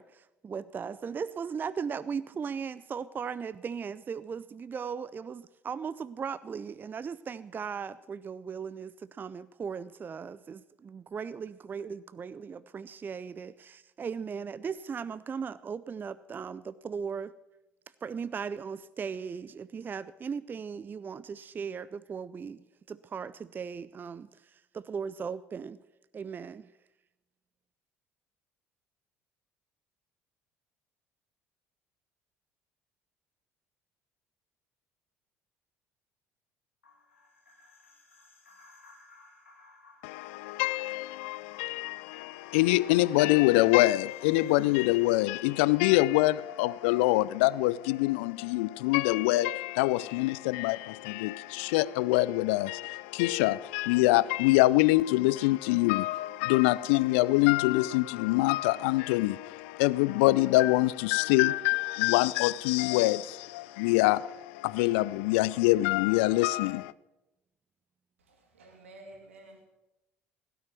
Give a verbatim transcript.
with us. And this was nothing that we planned so far in advance. It was, you know, it was almost abruptly. And I just thank God for your willingness to come and pour into us. It's greatly, greatly, greatly appreciated. Amen. At this time, I'm going to open up um, the floor for anybody on stage. If you have anything you want to share before we depart today, um, the floor is open. Amen. Any anybody with a word, anybody with a word, it can be a word of the Lord that was given unto you through the word that was ministered by Pastor Vic. Share a word with us. Kisha, we are we are willing to listen to you. Donatien, we are willing to listen to you. Martha, Anthony, everybody that wants to say one or two words, we are available. We are hearing. We are listening.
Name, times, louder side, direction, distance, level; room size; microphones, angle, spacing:
voice 1, 0.0-17.3 18.0-25.8 26.1-26.7, right 6 dB, 30° right, 0.4 m, -38 dB
sound 1, 36.8-46.8, left 3 dB, 85° left, 1.8 m, -59 dB
voice 2, 40.0-66.9, left 19 dB, 65° left, 0.4 m, -25 dB
voice 3, 68.2-69.7, right 1 dB, 80° right, 2.4 m, -52 dB
16.5 x 9.2 x 6.1 m
figure-of-eight pair, 60°, 7 cm